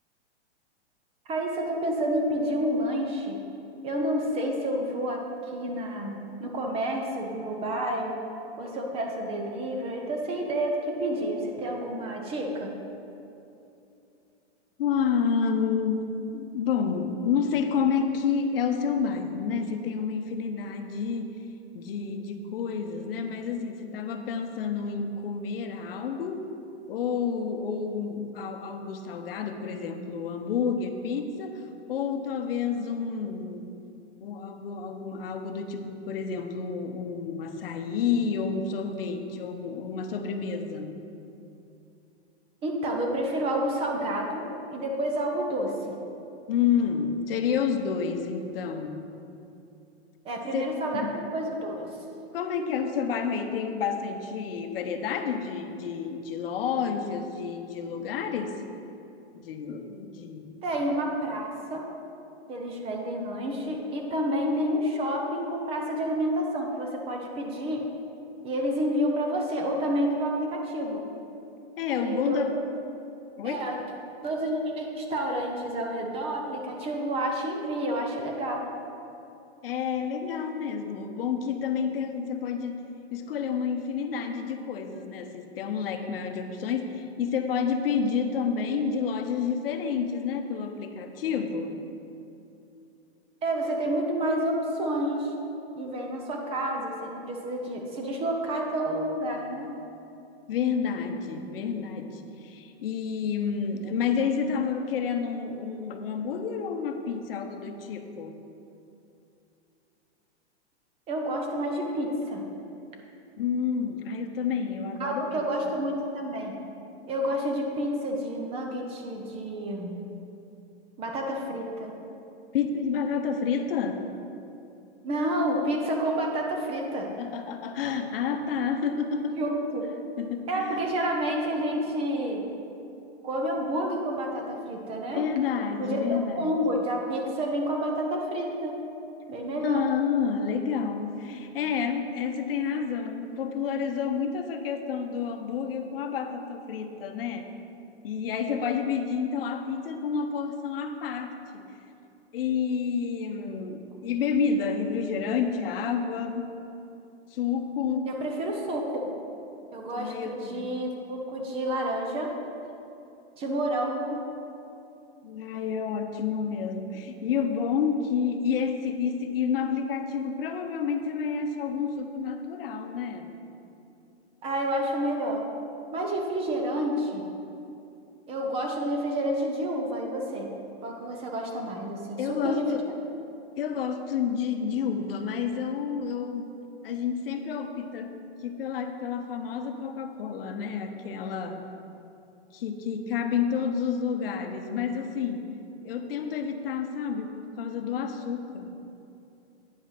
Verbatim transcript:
Raíssa, eu tô pensando em pedir um lanche. Eu não sei se eu vou aqui na, no comércio do meu bairro ou se eu peço delivery. Eu tô sem ideia do que pedir. Você tem alguma dica? Ah, bom, não sei como é que é o seu bairro, né? Você tem uma infinidade de, de coisas, né? Mas assim, você estava pensando em comer algo ou, ou al- algo salgado, por exemplo, hambúrguer, pizza, ou talvez um, um algo, algo, algo do tipo, por exemplo, um açaí ou um sorvete ou uma sobremesa. Então, eu prefiro algo salgado e depois algo doce. Hum, seria os dois, então. É, primeiro o salgado, depois o doce. Como é que é o seu bairro aí? Tem bastante variedade de, de, de lojas, de, de lugares? De, de... Tem uma praça que eles vendem lanche e também tem um shopping com praça de alimentação que você pode pedir e eles enviam para você, ou também pelo aplicativo. É, o Que bom da... Oi? É, todos os restaurantes ao redor, o aplicativo acha e envia, eu acho legal. É legal mesmo. O bom que também tem, você pode escolher uma infinidade de coisas, né? Você tem um leque maior de opções e você pode pedir também de lojas diferentes, né? Pelo aplicativo. É, você tem muito mais opções e vem na sua casa, você não precisa de se deslocar até o lugar, né? Verdade, verdade. E, hum, mas aí você tava querendo um, um um hambúrguer ou uma pizza, algo do tipo? Eu gosto mais de pizza. Hum, ah, eu também, eu adoro Algo que eu pizza. gosto muito também. Eu gosto de pizza de nugget, de batata frita. Pizza de batata frita? Não, pizza com batata frita. Ah, tá. Junto. É, porque geralmente a gente come hambúrguer com batata frita, né? Verdade, Podia ter um verdade. combo de a pizza vem com a batata frita. Bem melhor. Ah, legal. É, é, você tem razão. Popularizou muito essa questão do hambúrguer com a batata frita, né? E aí você pode pedir, então, a pizza com uma porção à parte. E, e bebida, refrigerante, água, Eu suco. prefiro suco. Eu Ah, eu gosto também. de suco de laranja, de morango. Ai, é ótimo mesmo. E o bom que. E, esse, esse, e no aplicativo provavelmente você vai achar algum suco natural, né? Ah, eu acho melhor. Mas refrigerante, eu gosto do refrigerante de uva. E você? Qual que você gosta mais, assim? Eu Suco e gosto, refrigerante. eu gosto de, de uva, mas eu, eu, a gente sempre opta aqui pela, pela famosa Coca-Cola, né? Aquela que, que cabe em todos os lugares. Mas assim, eu tento evitar, sabe? Por causa do açúcar.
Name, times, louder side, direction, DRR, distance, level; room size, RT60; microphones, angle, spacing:
voice 1, 1.3-3.4 3.8-6.1 6.4-8.2 8.6-12.7 42.6-46.0 50.2-51.9 60.6-61.8 62.5-67.9 68.4-71.0 72.0-72.6 73.4-73.8 74.2-78.7 93.4-95.3 95.7-99.7 111.1-112.5 115.0-116.5 117.1-119.9 121.0-122.0 125.0-127.1 129.0-129.1 129.4-129.9 130.5-132.4 133.2-135.3 135.8-138.8 139.3-139.9 158.1-159.2 159.7-162.3 163.4-164.2 174.4-175.5 175.9-177.2 178.3-180.5 180.8-182.8, right 1 dB, 15° right, 1 dB, 0.7 m, -29 dB
voice 2, 14.8-21.4 21.7-26.4 26.9-33.7 34.2-41.0 46.5-49.1 50.5-51.1 52.3-58.6 59.3-60.5 71.8-72.5 73.4-73.6 79.6-91.8 100.5-108.4 113.4-115.5 122.5-124.1 127.2-129.4 130.2-130.8 135.1-136.6 139.6-147.5 148.0-151.6 152.3-156.5 157.3-158.1 160.0-160.7 165.2-173.4 182.2-182.8 183.6-186.5 186.8-191.6 192.5-195.5 195.8-198.7, left 6 dB, 60° left, 6 dB, 0.9 m, -29 dB
9.4 x 5.2 x 5.7 m, 2.7 s
hypercardioid pair, 150°, 33 cm